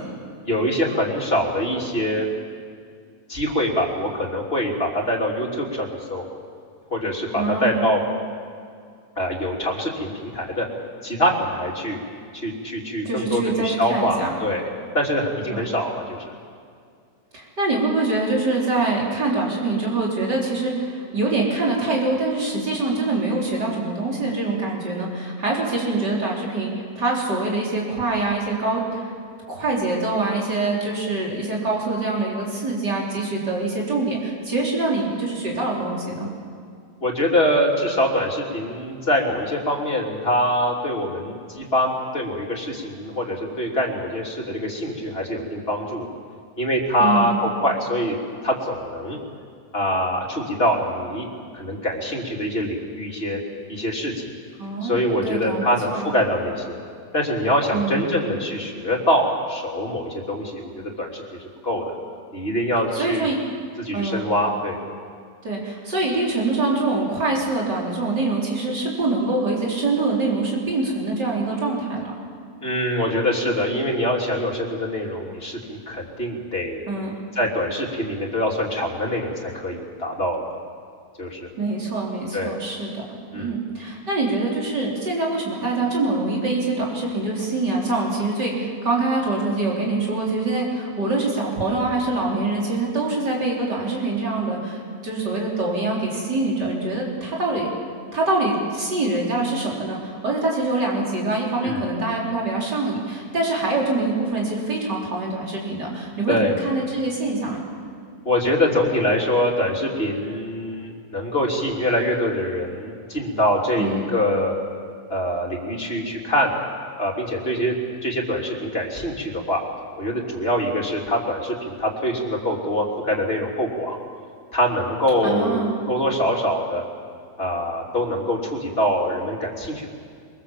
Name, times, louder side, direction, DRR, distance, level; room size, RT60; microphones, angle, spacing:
voice 1, 0.4-2.3 3.3-6.2 6.9-8.0 9.2-10.7 11.0-12.0 12.3-14.7 14.9-16.3 37.0-46.0 46.6-48.1 48.4-49.2 49.7-51.3 51.5-53.4 53.7-54.1 54.8-56.8 57.1-62.0 62.3-63.3 63.8-64.8 72.6-76.8 77.3-80.5 81.2-81.5 82.3-82.5 83.3-83.5 101.6-101.8 106.3-106.6 108.2-114.5 115.1-116.5 117.0-117.7 118.0-119.6 120.0-124.0 124.5-126.8 127.4-129.9, equal, 35° left, -1 dB, 3.3 m, -24 dB
voice 2, 7.4-7.8 13.0-14.4 15.5-15.6 17.3-29.1 29.5-36.3 47.0-47.4 54.6-56.1 57.7-58.0 62.9-63.4 63.9-64.2 65.4-72.1 76.9-77.2 81.5-97.7 98.1-107.7 113.8-114.1 125.2-125.7, right 2 dB, 85° right, -2 dB, 4.8 m, -24 dB
23.0 x 23.0 x 7.5 m, 2.2 s
omnidirectional pair, 1.8 m